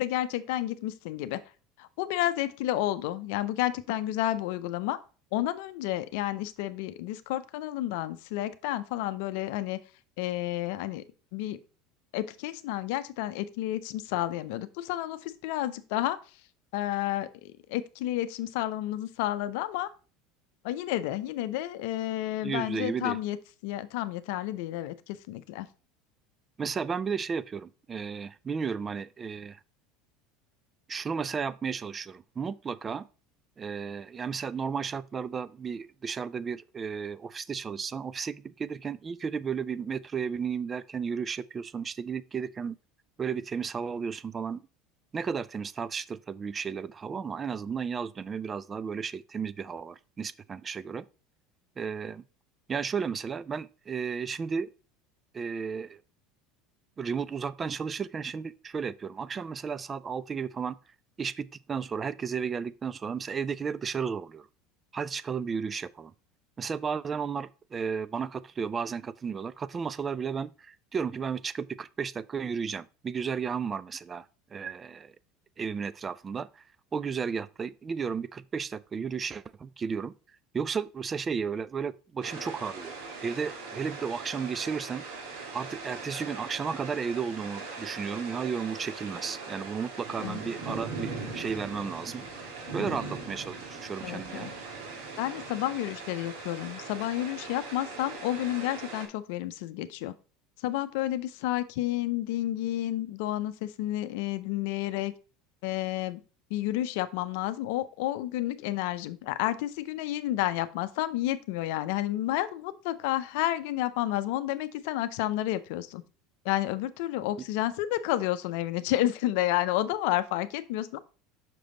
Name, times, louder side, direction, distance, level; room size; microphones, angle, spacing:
voice 1, 0.0-1.4 1.8-5.0 5.3-9.8 10.2-11.0 11.3-11.6 12.1-16.2 16.7-19.9 20.6-23.4 23.6-25.7 90.2-90.4 92.8-93.0 94.0-94.5 95.2-100.1 100.6-105.1 105.6-106.2 106.5-116.0 116.4-121.0, left 14 dB, 70° left, 0.5 m, -31 dB
voice 2, 22.4-23.2 26.6-29.6 30.9-33.1 33.6-42.8 43.2-44.6 45.1-51.0 51.8-52.2 52.7-54.7 55.3-56.0 57.0-60.8 61.2-64.5 64.9-66.1 66.6-74.3 74.5-75.1 75.6-76.6 76.9-80.1 80.5-85.0 85.5-92.3 92.7-94.5, right 6 dB, 30° right, 0.3 m, -33 dB
sound 1, 82.2-99.1, right 3 dB, 75° right, 1.8 m, -40 dB
6.0 x 5.0 x 3.8 m
hypercardioid pair, 85°, 0 cm